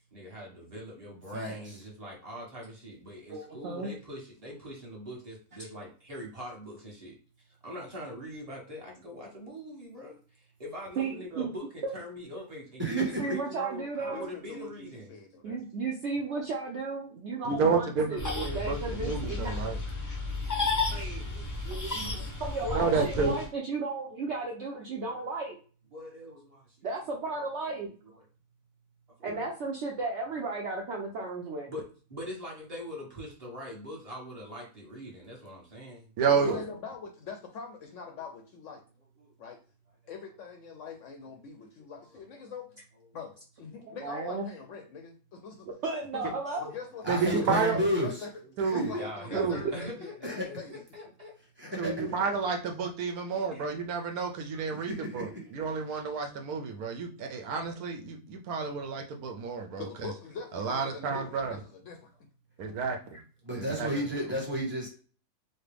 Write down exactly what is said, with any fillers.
nigga, how to develop your brains, just like all type of shit. But in school, they push it, they pushing the books that's just like Harry Potter books and shit. I'm not trying to read about that. I can go watch a movie, bro. If I know nigga, a book can turn me up and, and you see what y'all do though? I wouldn't be reading. You, you see what y'all do? You don't know what the difference between books and movies, right? Like that you don't, you got to do that you don't like. That's a part of life, and that's some shit that everybody got to come to terms with. But but it's like if they would have pushed the right books, I would have liked it reading. That's what I'm saying. Yo, it's about what, that's the problem. It's not about what you like, right? Everything in life ain't gonna be what you like. Shit, niggas don't. Bro, nigga, I don't like paying rent, nigga. No, hello? Guess what? Nigga, you might have You might have liked the book even more, bro. You never know because you didn't read the book. You only wanted to watch the movie, bro. You, hey, honestly, you, you probably would have liked the book more, bro. Because a lot of times, bro. Exactly. But that's what he just. That's what he just.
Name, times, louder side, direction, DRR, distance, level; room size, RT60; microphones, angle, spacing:
voice 1, 0.1-15.1 24.9-25.0 25.9-26.9 27.2-27.5 27.8-28.3 29.2-29.3 31.7-31.8 32.1-36.1 39.2-39.3 42.0-42.2 48.8-51.3 53.5-53.7 56.3-56.4 57.3-57.4 63.8-64.0, equal, 25° right, -2 dB, 1.1 m, -43 dB
voice 2, 1.3-1.8 12.8-13.3 47.0-48.2 48.6-49.0 50.2-50.5 51.6-51.9 54.7-55.3 63.4-64.9, equal, 10° right, -2 dB, 1.2 m, -32 dB
voice 3, 3.3-3.9 11.0-11.5 11.8-11.9 12.9-14.3 15.4-19.6 20.9-25.6 26.8-27.9 29.2-31.7 36.4-36.6 43.8-44.5 45.8-46.7 47.6-47.7 49.3-49.6 52.0-52.1, right 3 dB, 65° right, 0 dB, 0.7 m, -34 dB
voice 4, 14.1-15.6 36.4-38.8 39.4-39.6 40.1-42.7 43.1-45.7 46.1-46.2 46.6-47.1 47.4-48.3 48.7-50.8 51.6-51.7 59.8-62.1, left 5 dB, 65° left, 4 dB, 0.8 m, -43 dB
voice 5, 17.4-19.8 22.7-23.4 29.2-29.4 36.2-36.6 47.1-47.9 48.6-48.9 49.3-49.6 51.8-60.1 60.5-61.6 62.6-63.0 63.5-63.9, right 5 dB, 80° right, 4 dB, 1.1 m, -30 dB
sound 1, 18.2-23.5, left 3 dB, 30° left, 0.3 m, -33 dB
4.2 x 2.1 x 3.3 m, 0.39 s
omnidirectional pair, 1.6 m